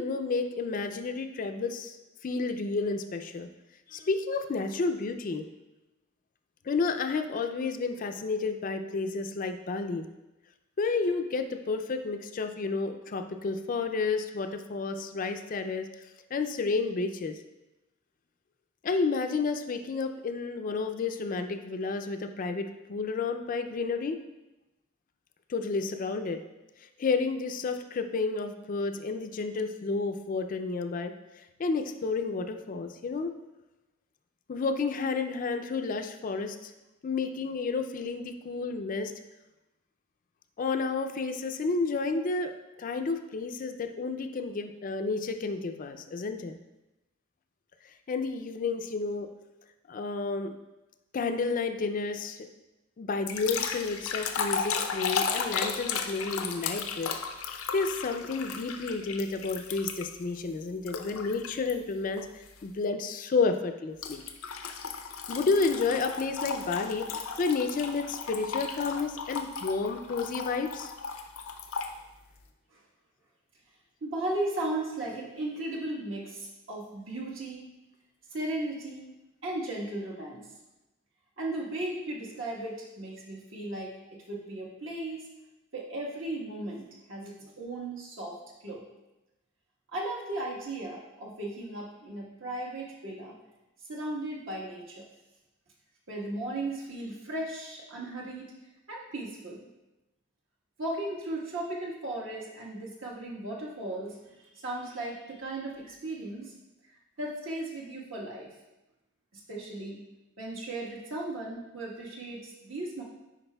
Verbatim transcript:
you know make imaginary travels feel real and special. Speaking of natural beauty, you know, I have always been fascinated by places like Bali, where you get the perfect mixture of, you know, tropical forest, waterfalls, rice terrace, and serene beaches. I imagine us waking up in one of these romantic villas with a private pool around by greenery, totally surrounded, hearing the soft creeping of birds and the gentle flow of water nearby, and exploring waterfalls, you know, walking hand in hand through lush forests, making, you know, feeling the cool mist on our faces and enjoying the kind of places that only can give uh, nature can give us, isn't it? And the evenings, you know, um, candlelight dinners by the ocean with soft music playing and lanterns glowing in the night air. There's something deeply intimate about this destination, isn't it? Where nature and romance blend so effortlessly. Would you enjoy a place like Bali where nature meets spiritual calmness and warm, cozy vibes? Bali sounds like an incredible mix of beauty, serenity, and gentle romance. And the way you describe it makes me feel like it would be a place where every moment has its own soft glow. I love the idea of waking up in a private villa surrounded by nature, where the mornings feel fresh, unhurried, and peaceful. Walking through tropical forests and discovering waterfalls sounds like the kind of experience that stays with you for life, especially when shared with someone who appreciates these moments.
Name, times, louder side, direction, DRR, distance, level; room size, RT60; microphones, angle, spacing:
voice 1, 0.0-2.0 2.2-3.5 3.9-5.4 6.6-10.1 10.8-15.9 16.3-17.4 18.8-24.2 25.5-26.4 27.0-33.4 34.5-36.7 37.0-39.1 40.6-46.5 48.1-49.3 49.9-50.6 51.1-52.5 53.0-57.1 57.7-64.2 65.3-70.9, left 4 dB, 40° left, 7 dB, 0.4 m, -31 dB
sound 1, 53.3-60.2 60.9-61.7 62.2-62.5 64.0-71.9, left 6 dB, 90° left, 0.6 m, -35 dB
voice 2, 74.0-77.7 78.3-79.1 79.4-80.5 81.4-85.3 85.7-88.4 88.6-88.8 89.9-93.4 93.9-95.1 96.1-98.5 98.9-99.6 100.8-106.5 107.2-108.5 109.3-110.0 110.4-113.0, right 1 dB, 65° right, -4 dB, 1.4 m, -36 dB
9.7 x 4.7 x 2.3 m, 0.99 s
head